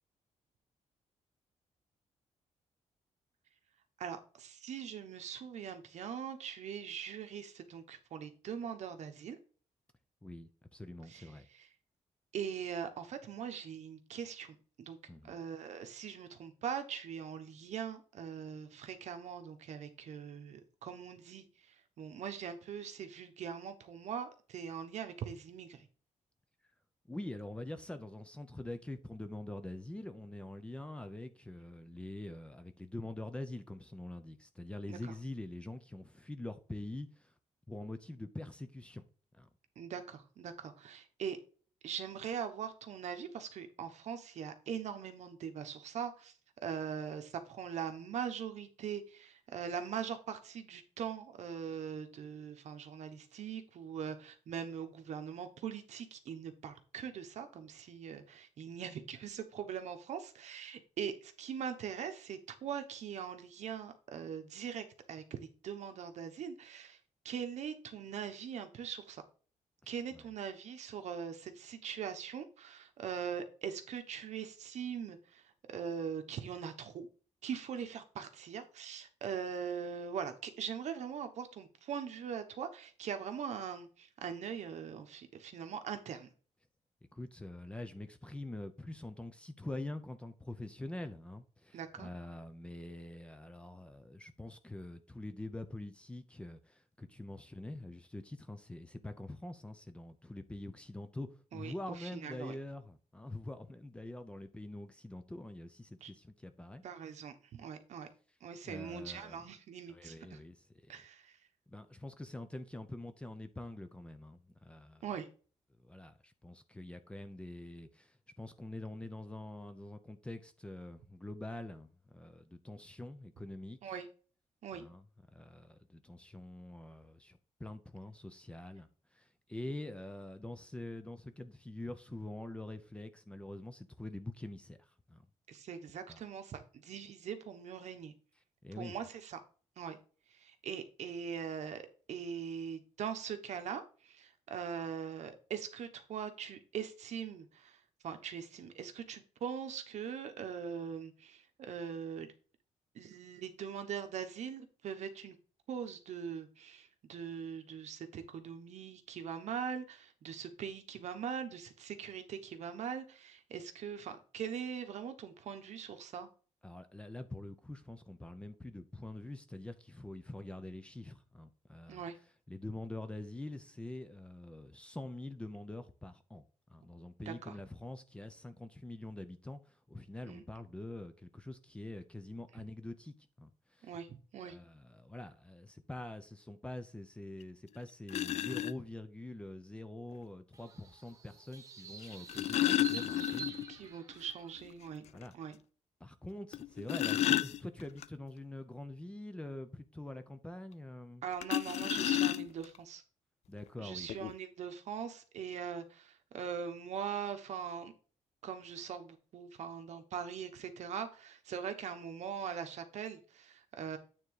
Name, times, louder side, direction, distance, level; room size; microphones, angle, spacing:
voice 1, 4.0-9.4 11.1-11.7 12.3-15.0 15.3-25.9 34.9-35.0 39.8-41.4 41.8-46.3 46.6-65.4 65.6-67.0 67.2-69.2 69.9-77.1 77.4-86.3 91.7-92.1 101.5-102.5 106.0-106.1 106.8-108.1 108.4-110.4 110.9-111.4 115.0-115.3 123.8-124.1 124.6-124.9 135.5-138.1 138.8-139.4 139.8-140.0 140.3-152.3 152.9-155.4 155.7-166.3 171.9-172.2 177.3-177.6 180.3-180.4 183.8-184.6 193.7-195.0 195.3-195.6 201.2-203.0 203.8-207.9 208.4-214.0, right 7 dB, 70° right, 1.1 m, -42 dB
voice 2, 10.2-11.5 15.1-15.3 27.1-37.3 37.7-39.0 39.3-39.5 70.1-70.2 87.1-106.8 108.7-109.4 109.9-110.6 111.7-115.1 115.8-124.0 124.7-125.0 125.3-128.9 129.1-135.2 136.1-136.2 138.6-139.0 166.6-172.0 172.5-176.4 176.7-183.9 184.5-193.8 195.1-195.3 196.0-201.2 203.5-204.1, left 1 dB, 10° left, 0.5 m, -45 dB
sound 1, 187.4-187.5 188.1-188.7 190.1-190.2 192.0-193.8 194.1-194.2 194.6-194.7 195.2-195.3 196.5-198.0 201.4-202.8 203.6-203.7 204.1-204.3, left 13 dB, 65° left, 0.4 m, -32 dB
sound 2, 190.5-194.5, right 6 dB, 25° right, 0.8 m, -48 dB
9.2 x 3.6 x 4.7 m
wide cardioid pair, 175°, 12 cm